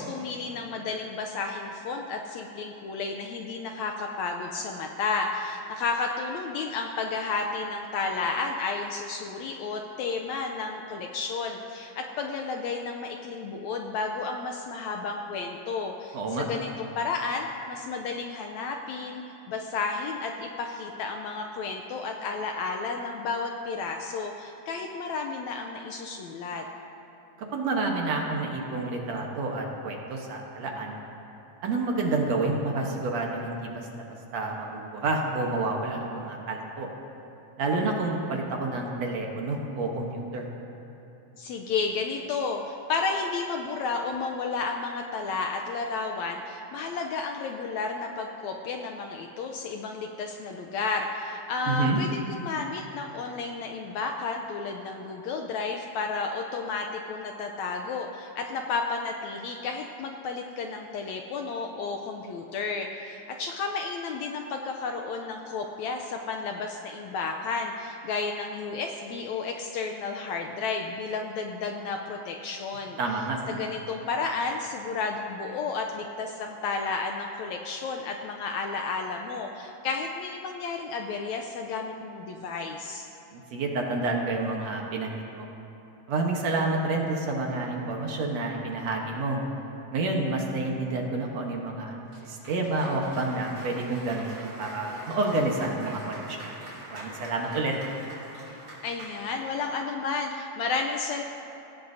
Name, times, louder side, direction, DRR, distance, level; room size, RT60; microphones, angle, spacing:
voice 1, 0.0-19.2 19.5-26.6 41.4-73.0 73.5-83.1 98.8-101.2, left 4 dB, 75° left, 3 dB, 1.7 m, -32 dB
voice 2, 16.1-16.5 27.5-31.0 31.6-33.9 34.3-36.9 37.6-40.5 51.7-52.0 73.0-73.4 83.3-85.5 86.1-89.4 89.9-92.0 92.2-96.5 96.9-97.7, right 2 dB, 60° right, 0 dB, 2.1 m, -29 dB
Cheering / Applause, 92.1-99.8, right 1 dB, 35° right, 3.6 m, -44 dB
25.0 x 16.5 x 2.7 m, 2.9 s
omnidirectional pair, 3.8 m